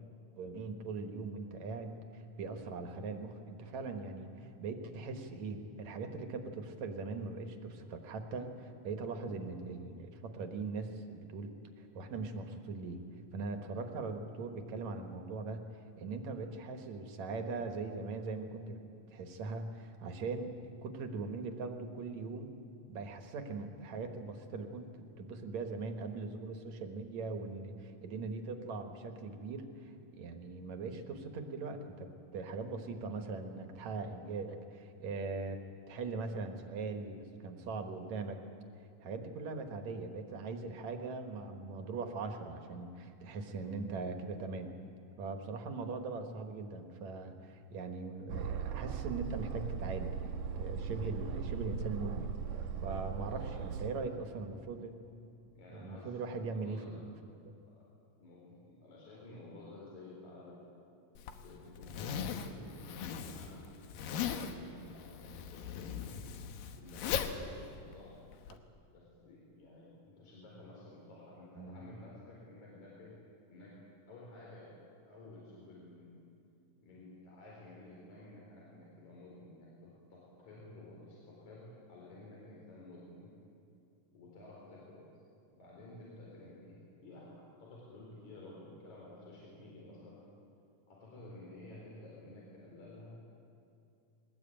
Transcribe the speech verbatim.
يومين طول اليوم وأنت قاعد بيأثّر على خلايا المُخ، أنت فعلًا يعني بقيت تحس إيه، الحاجات اللي كانت بتبسطك زمان ما بقتش تبسطك، حتى بقيت ألاحظ إن ال ال الفترة دي الناس بتقول هو إحنا مش مبسوطين ليه؟ فأنا اتفرّجت على دكتور بيتكلّم عن الموضوع ده، إن أنت ما بقيتش حاسس بالسعادة زي زمان زي ما كنت بتحسّها، عشان كتر الدوبامين اللي بتاخده كل يوم بقى يحسسك ان الحاجات البسيطه اللي كنت بتتبسط بيها زمان قبل ظهور السوشيال ميديا وان ايدينا دي تطلع بشكل كبير، يعني ما بقتش تبسطك دلوقتي. انت بت- حاجات بسيطه مثلا انك تحقق انجازك، آه، تحل مثلا سؤال كان صعب قدامك، الحاجات دي كلها بقت عاديه، بقيت عايز الحاجه مع- مضروبه في عشرة عشان تحس ان انت كده تمام. فبصراحه الموضوع ده بقى صعب جدا، ف يعني حاسس ان انت محتاج تتعالج، يعني انت شبه ال- شبه الانسان المدمن. فما اعرفش انت ايه رايك اصلا، المفروض المفروض الواحد يعمل ايه في ال- في الموضوع ده؟ انا شايف الموضوع ده زي فعلا زي ما تكون حاجه آه، يعني اللي هو ضغط بس. يعني انت مش داخل مثلا بطاقه، انت مم. محمل نفسك انك داخل انك اول حاجه، اول سبل من تعافي من الادمان انك انك تبقى مدمن، انك تستقر وتستقر على انك انسان مدمن وتعرف تاكل بس، بعدين تبدا تعمل جديد. في اعتقد حلول كتيره لو بنتكلم عن السوشيال ميديا مثلا. اعتقد ان هي نبدا انك تقللها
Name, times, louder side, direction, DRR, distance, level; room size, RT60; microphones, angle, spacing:
voice 1, 0.4-13.0 13.3-15.7 16.0-18.8 19.1-20.6 20.8-22.5 22.9-35.6 35.9-38.4 39.0-44.7 45.2-52.3 52.8-55.0 55.7-57.1 57.4-57.5 71.6-71.8, right 3 dB, 60° right, 6 dB, 2.5 m, -41 dB
Aircraft, 48.3-53.9, right 7 dB, 80° right, 2.7 m, -38 dB
voice 2, 53.0-53.6 55.5-56.9 58.2-60.6 61.4-65.9 66.8-67.5 67.8-68.1 68.9-73.1 73.5-73.7 74.1-74.7 75.1-76.2 76.8-83.4 84.1-85.0 85.6-90.3 90.9-93.1, left 2 dB, 60° left, -5 dB, 5.8 m, -52 dB
Zipper (clothing), 61.2-68.6, left 8 dB, 80° left, 2.8 m, -39 dB
21.5 x 20.0 x 8.9 m, 2.6 s
omnidirectional pair, 3.9 m